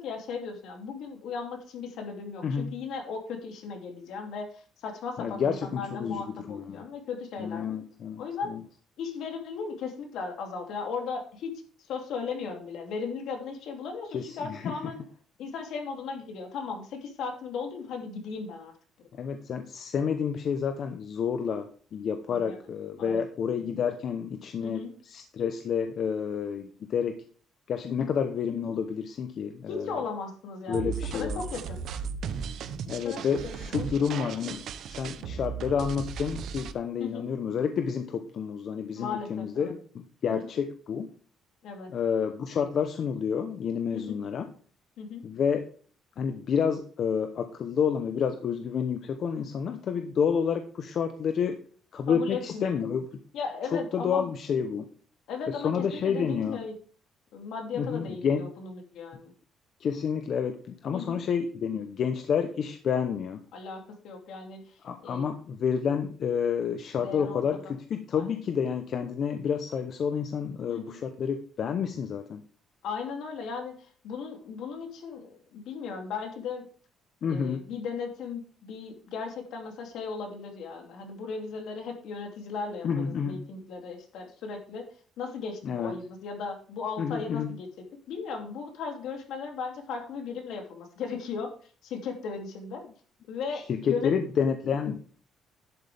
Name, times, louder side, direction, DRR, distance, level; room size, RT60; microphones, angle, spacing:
voice 1, 0.0-7.6 8.2-8.5 9.0-11.5 11.9-15.0 15.4-18.7 22.3-22.5 23.0-23.2 24.6-24.9 28.0-28.1 29.7-31.8 33.0-33.9 37.0-37.2 38.9-39.7 40.2-40.5 41.6-41.9 43.9-44.2 45.0-45.2 52.1-52.7 53.3-54.3 55.3-56.7 57.3-59.3 60.9-61.2 63.5-65.2 67.0-67.4 68.1-68.2 70.7-71.0 72.8-76.7 77.3-82.9 83.2-84.8 85.2-87.7 88.1-91.5 91.8-92.8 93.3-94.1, left 5 dB, 70° left, 3 dB, 2.8 m, -36 dB
voice 2, 5.2-6.9 7.4-8.6 14.1-14.9 19.1-27.2 27.7-30.0 30.7-31.4 32.9-41.1 41.9-44.5 45.2-45.6 46.2-51.6 51.9-53.2 53.7-54.9 55.5-56.6 57.7-58.5 59.8-63.4 64.8-72.4 77.2-77.6 82.8-83.4 85.6-86.0 87.0-87.5 93.5-95.0, left 7 dB, 45° left, 7 dB, 0.9 m, -29 dB
sound 1, 30.7-36.7, right 6 dB, 55° right, 0.9 m, -36 dB
11.0 x 8.2 x 3.5 m, 0.43 s
cardioid pair, 160°, 0 cm